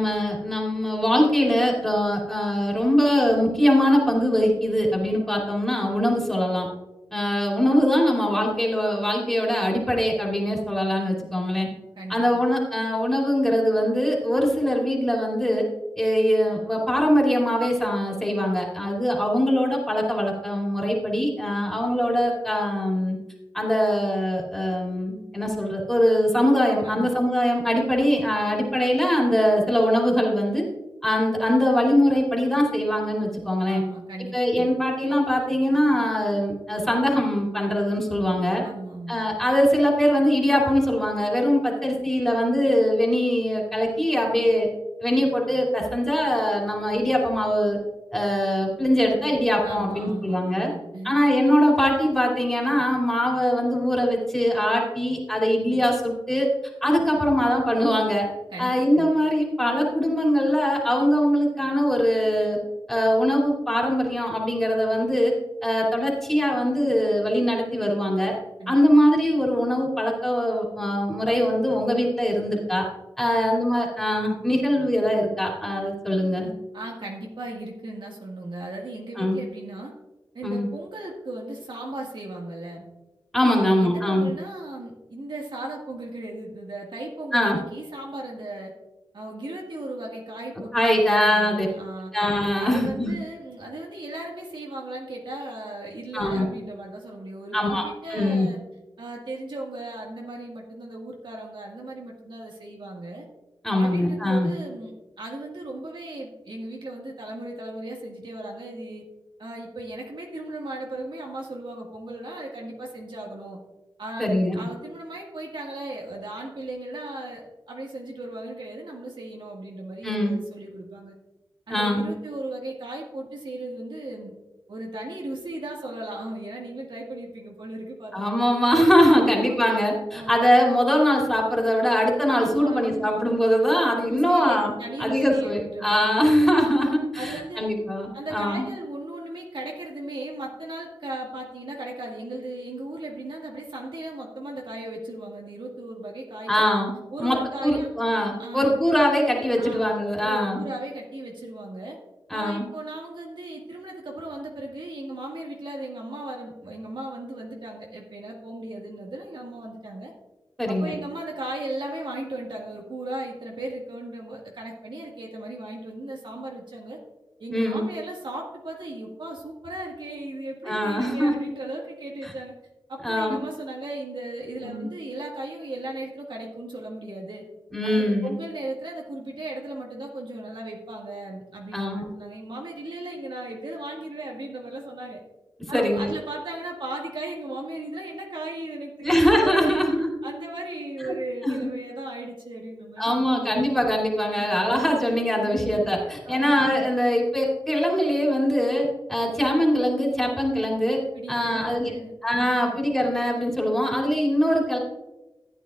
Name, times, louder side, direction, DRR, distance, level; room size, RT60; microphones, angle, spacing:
voice 1, 0.0-6.7 7.1-11.7 12.1-15.6 16.0-23.2 23.5-30.6 31.0-33.8 34.3-38.6 39.1-44.7 45.0-47.8 48.1-50.7 51.0-56.5 56.8-58.3 58.6-62.6 62.9-65.3 65.6-68.3 68.7-72.9 73.2-76.5 79.2-79.4 80.4-80.7 83.3-84.3 87.3-87.6 90.7-91.7 92.1-93.1 96.1-96.4 97.5-97.8 98.1-98.5 103.6-104.5 114.2-114.6 120.0-120.4 121.7-122.1 128.1-134.7 135.0-138.7 146.5-146.9 147.2-150.6 152.3-152.7 160.6-160.9 167.5-167.9 170.6-171.3 172.2-172.3 173.0-173.4 174.6-174.9 177.7-178.3 181.7-182.0 185.7-186.1 189.0-190.1 191.0-191.1 191.4-191.7 193.0-201.0 201.3-201.9 202.2-204.8, equal, 5° left, -2 dB, 2.8 m, -22 dB
voice 2, 12.0-12.4 26.8-27.1 33.7-34.7 38.6-39.2 49.6-51.2 57.1-57.2 58.5-59.1 68.6-68.7 73.2-73.4 76.7-79.9 80.3-82.8 83.5-88.7 89.1-92.1 92.6-98.6 99.0-103.3 103.8-104.9 105.2-109.0 109.4-113.6 114.0-121.1 121.7-124.3 124.7-128.5 129.3-129.5 130.1-130.4 132.3-133.2 134.1-136.5 137.2-137.7 138.1-146.7 147.1-147.9 148.4-148.8 149.6-149.8 150.2-152.0 152.3-160.1 160.7-167.0 167.4-172.5 172.9-177.4 177.8-185.2 185.7-189.8 190.2-193.4 194.4-194.6 195.4-195.8 196.3-196.6 201.1-202.1 202.5-202.8, right 2 dB, 70° right, -1 dB, 1.9 m, -36 dB
14.5 x 9.4 x 2.5 m, 1.0 s
wide cardioid pair, 100°, 8 cm